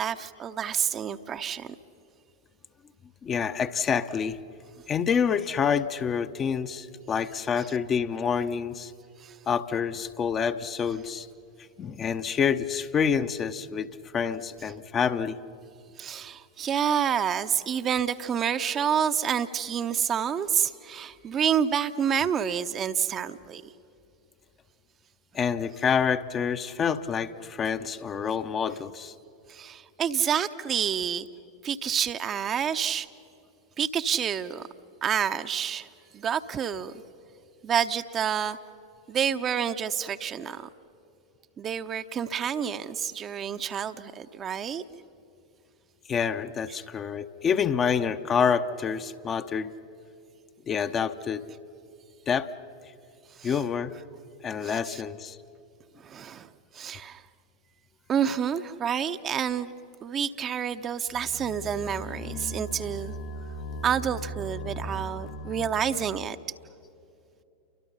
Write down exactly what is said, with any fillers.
left a lasting impression. Yeah, exactly. And they were tied to routines like Saturday mornings, after school episodes, and shared experiences with friends and family. Yes, even the commercials and theme songs bring back memories instantly. And the characters felt like friends or role models. Exactly. Pikachu Ash, Pikachu, Ash, Goku, Vegeta, they weren't just fictional. They were companions during childhood, right? Yeah, that's correct. Even minor characters mattered. They adapted depth, humor, and lessons. Mm-hmm, right? And we carried those lessons and memories into adulthood without realizing it.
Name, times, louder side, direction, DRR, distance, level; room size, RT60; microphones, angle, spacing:
voice 1, 0.0-1.7 9.2-9.4 16.0-23.6 29.5-31.3 31.6-33.1 33.8-34.7 35.0-35.9 36.1-36.9 37.6-38.6 39.1-40.7 41.6-44.8 53.4-53.5 54.6-55.0 56.0-57.2 58.1-59.7 60.0-63.1 63.8-66.4, right 8 dB, 25° right, 9 dB, 0.8 m, -28 dB
voice 2, 3.2-4.4 4.9-8.9 9.5-11.3 11.8-15.4 25.3-29.1 46.1-49.7 50.7-51.5 52.3-52.5 53.4-53.9 54.4-55.4, left 7 dB, 25° left, 9 dB, 0.9 m, -27 dB
sound 1, 61.1-66.2, equal, 50° left, 2.0 m, -38 dB
30.0 x 24.5 x 5.5 m, 2.6 s
figure-of-eight pair, 90°, 0 cm